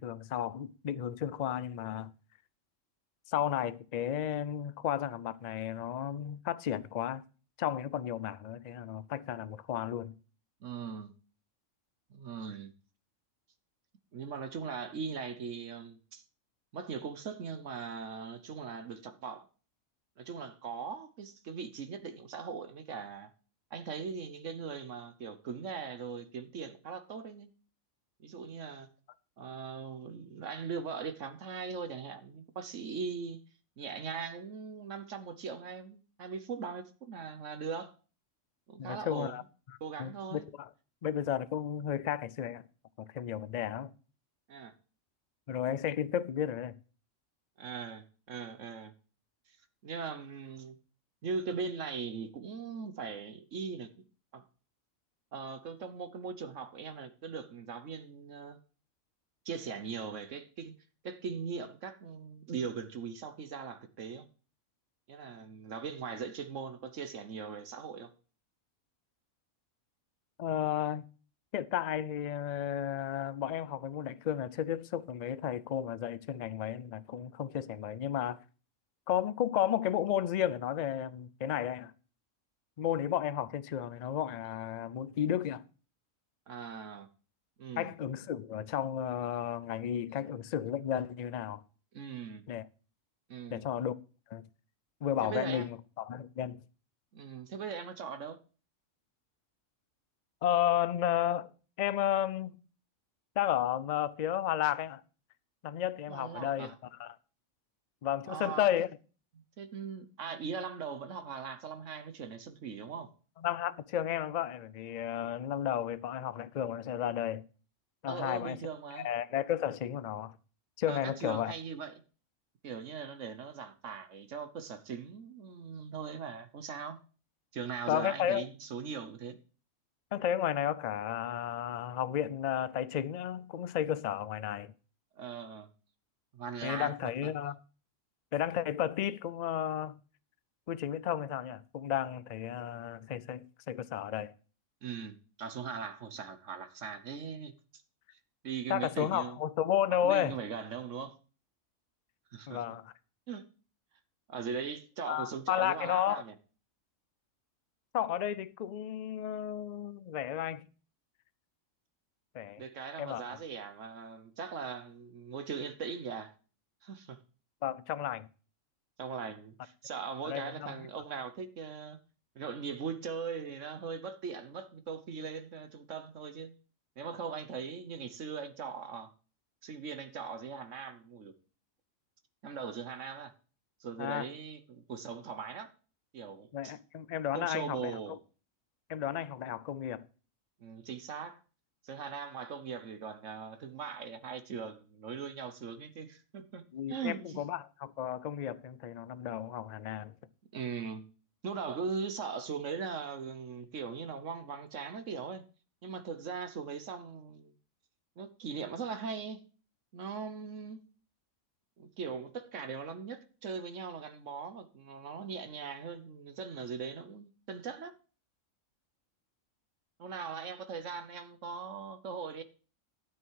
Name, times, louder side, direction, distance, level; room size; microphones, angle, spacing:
voice 1, 0.0-2.1 3.3-7.2 7.6-10.2 38.8-39.4 40.0-40.7 41.0-42.6 43.0-43.9 45.5-46.8 70.4-71.1 71.5-78.4 79.1-81.9 82.8-85.6 87.8-91.6 92.5-92.6 93.5-93.9 94.3-94.4 95.0-96.6 100.4-101.5 101.8-102.6 103.4-105.0 105.6-106.7 107.0-107.1 108.0-108.9 113.4-117.5 118.0-118.6 118.9-120.4 120.8-121.5 127.9-128.5 130.1-134.7 136.6-137.6 138.3-140.0 140.7-144.3 148.7-150.4 152.5-152.9 155.1-156.2 157.9-160.7 162.3-162.6 163.0-163.4 167.6-168.3 170.2-170.7 184.0-184.3 186.5-188.2 188.9-190.1 196.7-200.1, left 10 dB, 75° left, 0.4 m, -33 dB
voice 2, 10.6-11.1 12.1-12.7 14.1-16.2 16.7-19.5 20.2-23.3 23.7-27.5 28.2-28.9 29.4-33.4 33.8-37.9 38.7-39.5 39.8-40.4 44.5-44.7 47.6-48.9 49.8-50.8 51.2-53.9 54.3-54.4 55.3-58.6 59.4-60.7 61.0-64.3 65.1-68.1 86.5-87.1 87.6-87.9 91.9-92.4 93.3-93.7 95.2-95.7 97.1-98.4 106.1-106.7 108.2-108.7 109.3-113.1 118.1-119.1 120.9-122.0 122.6-127.0 127.5-129.4 135.2-135.7 136.3-137.3 144.8-147.5 148.4-149.4 150.0-151.2 152.3-152.6 153.3-153.5 154.3-156.3 162.6-166.3 166.8-167.2 169.0-172.0 172.4-176.5 177.0-179.1 179.6-181.3 182.4-183.3 183.8-185.7 186.1-186.8 187.3-188.2 190.6-191.4 191.8-197.4 200.5-201.0 201.4-205.4 205.8-207.5 208.2-209.4 209.9-210.8 211.8-217.9 220.0-222.4, right 6 dB, 70° right, 1.3 m, -40 dB
12.5 x 6.5 x 4.7 m
omnidirectional pair, 1.4 m